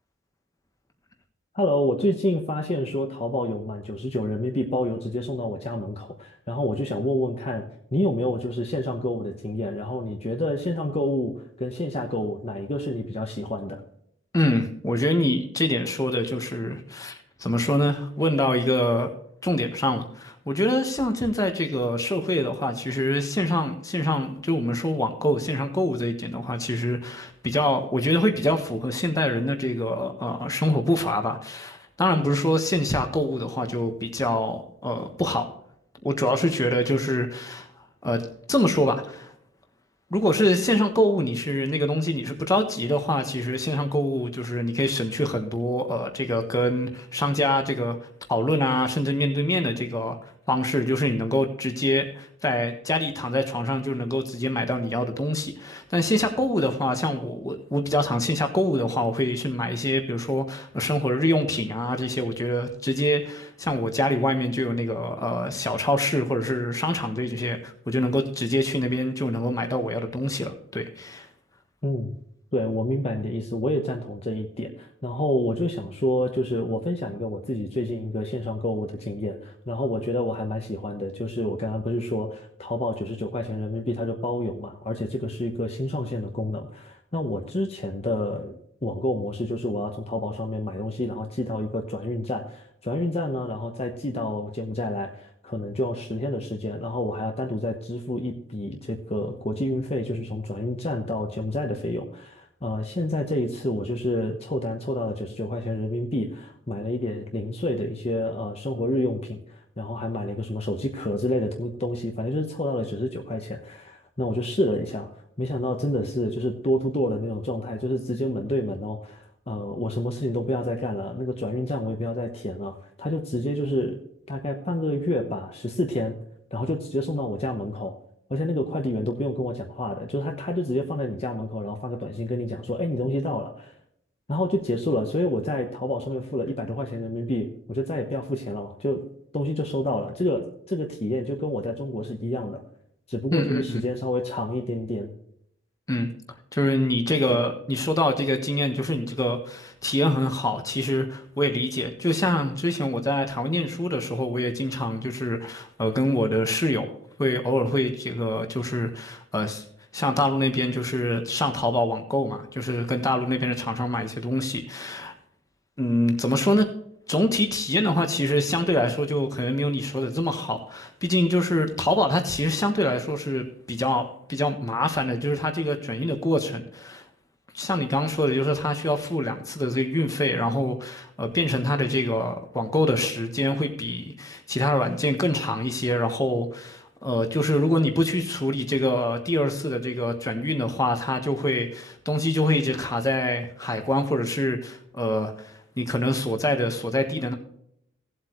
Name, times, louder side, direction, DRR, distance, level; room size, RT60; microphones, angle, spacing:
voice 1, 1.5-7.6 7.9-13.8 71.8-72.1 72.5-115.1 115.4-124.0 124.3-126.2 126.5-127.9 128.3-133.7 134.3-139.0 139.3-142.6 143.1-145.1 147.3-147.4, left 1 dB, 35° left, 3 dB, 1.0 m, -28 dB
voice 2, 14.3-19.1 19.4-35.5 36.0-37.7 38.0-38.2 38.5-39.3 40.1-48.0 48.3-50.2 50.5-71.3 143.3-143.8 145.9-146.1 146.5-156.9 157.2-159.6 159.9-165.1 165.8-166.7 167.1-177.0 177.5-197.3, left 1 dB, 20° left, 6 dB, 1.3 m, -25 dB
17.0 x 7.9 x 3.1 m, 0.70 s
head